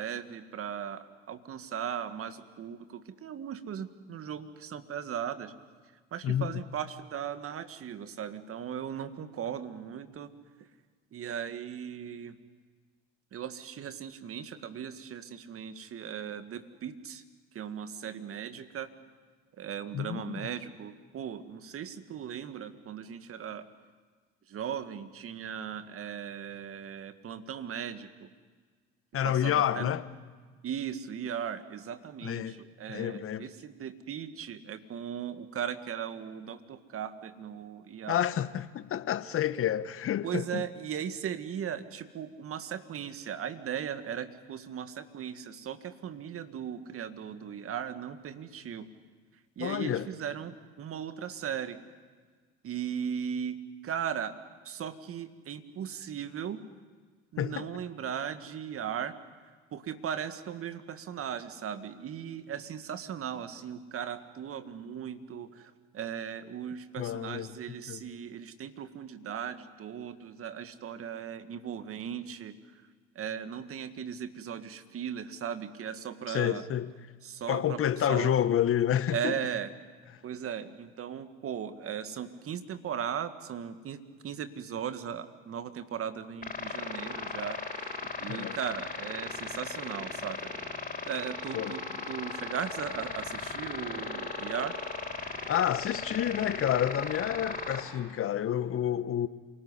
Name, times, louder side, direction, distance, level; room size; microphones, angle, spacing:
voice 1, 0.0-5.5 6.1-10.3 10.6-10.7 11.1-12.4 13.3-17.2 17.5-18.9 19.6-23.7 24.5-28.3 29.2-30.0 30.6-38.3 40.2-48.9 49.6-51.8 52.6-54.3 54.6-56.6 57.3-59.2 59.7-72.8 73.2-76.6 77.2-78.4 79.1-79.7 80.2-90.5 91.1-94.7, right 8 dB, 45° right, 1.9 m, -38 dB
voice 2, 6.2-6.6 19.9-20.5 29.1-30.0 32.2-32.5 32.9-33.4 38.1-40.6 49.6-50.1 57.4-57.7 67.0-67.5 67.9-68.0 76.3-76.9 77.5-79.3 88.3-88.6 91.5-91.7 95.2-99.3, left 10 dB, 45° left, 1.3 m, -29 dB
sound 1, 86.4-97.8, left 4 dB, 25° left, 5.7 m, -37 dB
27.5 x 19.0 x 9.8 m
hypercardioid pair, 65°, 30 cm